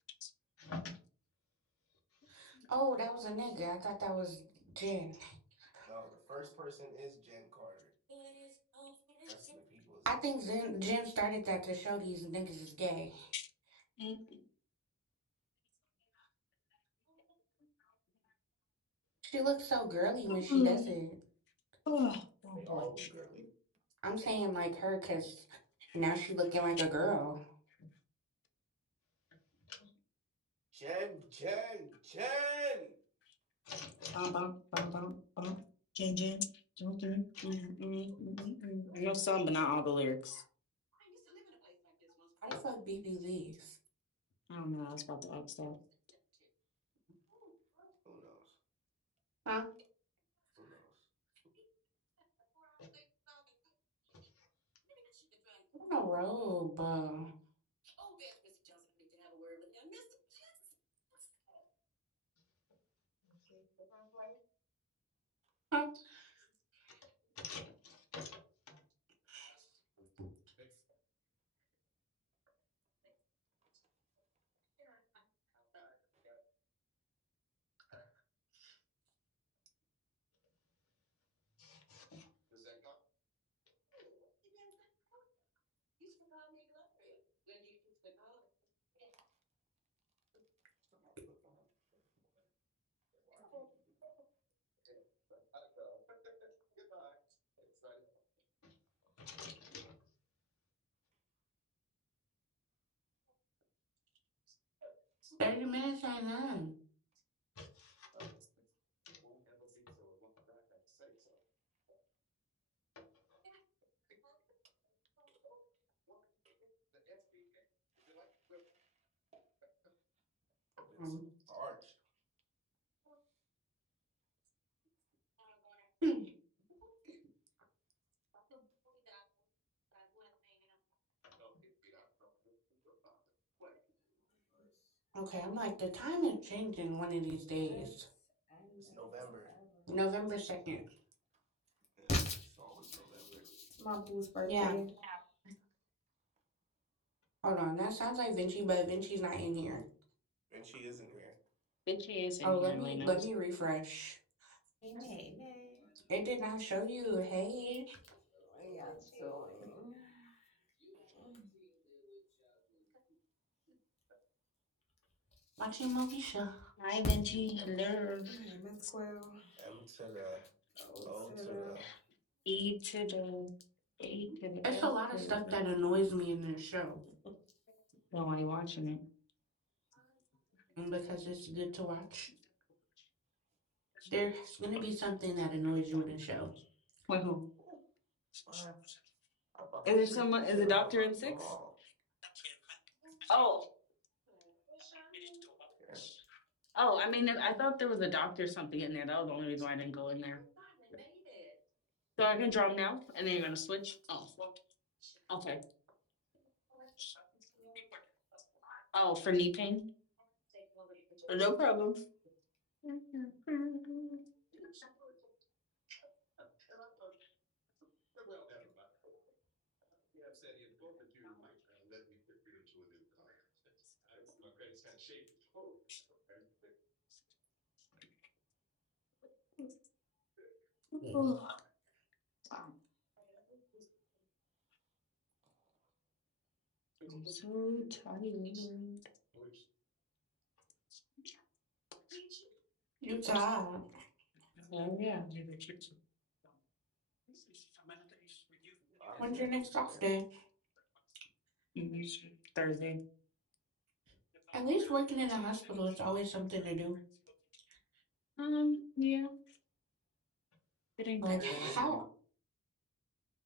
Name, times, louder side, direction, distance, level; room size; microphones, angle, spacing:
voice 1, 0.6-1.0 2.2-2.3 29.7-29.9 33.6-34.3 34.8-35.0 35.4-35.5 37.3-37.5 42.5-42.6 52.8-52.9 54.4-54.5 63.2-63.6 63.9-64.3 67.4-68.4 81.6-82.3 83.9-84.0 98.6-98.7 99.2-100.0 107.6-108.3 109.0-109.2 113.0-113.1 113.3-113.4 131.2-131.4 158.7-159.6, left 4 dB, 80° left, 0.8 m, -48 dB
voice 2, 2.3-4.4 4.8-5.3 5.6-5.9 8.1-9.6 10.1-13.3 19.2-21.1 23.4-23.5 24.0-25.4 25.9-27.5 38.9-39.0 41.0-41.7 42.2-43.8 47.4-47.5 47.8-47.9 49.5-49.7 52.6-52.7 52.9-53.0 53.3-53.4 55.4-57.3 58.0-58.3 58.6-58.8 59.2-60.0 60.3-60.5 64.2-64.3 65.7-66.3 69.3-69.5 70.2-70.3 74.9-75.0 75.7-75.9 76.2-76.4 77.9-78.0 78.6-78.7 82.6-82.9 83.9-84.0 84.5-84.7 86.3-87.1 87.5-87.7 88.2-88.4 93.5-93.6 94.0-94.1 94.9-95.0 95.5-96.0 96.8-97.1 97.8-98.0 104.8-104.9 105.2-106.7 109.2-109.3 110.0-110.1 110.5-110.6 111.0-111.1 113.4-113.6 114.2-114.3 115.5-115.6 116.1-116.2 117.1-117.2 118.2-118.3 118.5-118.6 121.0-121.2 125.4-125.7 126.0-126.3 126.8-127.2 128.5-128.6 129.1-129.2 129.9-130.3 131.4-131.5 131.9-132.0 133.6-133.7 135.1-138.1 139.9-140.8 144.5-144.8 147.4-149.8 152.4-154.2 154.4-154.6 156.1-158.0 165.6-166.7 174.3-174.4 174.6-177.0 180.8-182.3 184.1-186.5 193.0-193.2 194.7-195.4 200.6-201.5 205.0-205.1 206.7-206.9 207.6-207.8 210.5-211.3 214.5-215.1 215.9-216.0 216.7-217.1 218.2-218.8 220.1-221.5 221.9-222.0 222.7-222.8 224.1-225.2 225.5-225.7 226.3-226.4 230.4-230.5 231.0-231.3 233.5-233.6 237.0-237.3 238.5-238.7 239.3-239.6 242.1-242.4 243.0-244.1 249.2-250.4 254.5-257.0 261.2-262.0, right 1 dB, 80° right, 0.8 m, -38 dB
voice 3, 5.9-7.9 9.3-10.1 22.5-23.5 30.7-32.9 48.1-48.5 50.6-50.9 91.0-91.1 91.4-91.5 93.3-93.7 108.1-108.2 120.9-121.9 138.8-139.5 142.0-142.1 142.6-143.4 145.0-145.2 150.5-151.3 154.9-155.1 167.6-167.8 169.6-170.4 171.1-171.8 187.7-187.8 188.5-188.7 189.6-190.2 190.5-191.7 195.8-196.0 249.0-249.5 249.9-250.0 261.4-262.0, right 3 dB, 30° right, 0.5 m, -46 dB
voice 4, 14.0-14.4 20.5-20.9 21.9-23.1 25.9-26.0 34.1-34.5 34.9-35.1 35.4-35.6 36.0-36.5 36.8-40.4 44.5-45.8 151.9-153.2 166.8-168.4 171.8-172.0 172.5-173.5 174.0-175.6 175.9-176.2 178.1-179.0 187.1-187.4 188.5-189.0 189.8-191.3 192.4-192.5 193.2-193.7 195.1-195.3 195.6-195.7 195.9-196.2 196.7-200.4 202.2-204.5 205.3-205.6 207.0-207.1 207.9-208.0 208.6-209.8 211.3-212.0 212.8-214.2 225.9-226.0 229.6-229.7 231.1-231.6 232.5-232.7 237.1-239.0 241.2-241.3 242.1-242.2 244.6-245.9 247.5-248.0 248.3-248.7 251.8-252.3 252.6-253.0 258.4-259.3 261.0-261.7, left 3 dB, 55° left, 0.4 m, -36 dB
voice 5, 137.4-137.9 138.5-139.9 142.1-144.9 154.8-155.9 158.3-160.4 160.8-162.2 165.8-166.0 167.0-167.1 168.3-169.8 170.8-171.8, left 1 dB, 30° left, 0.8 m, -43 dB
2.3 x 2.1 x 3.3 m
head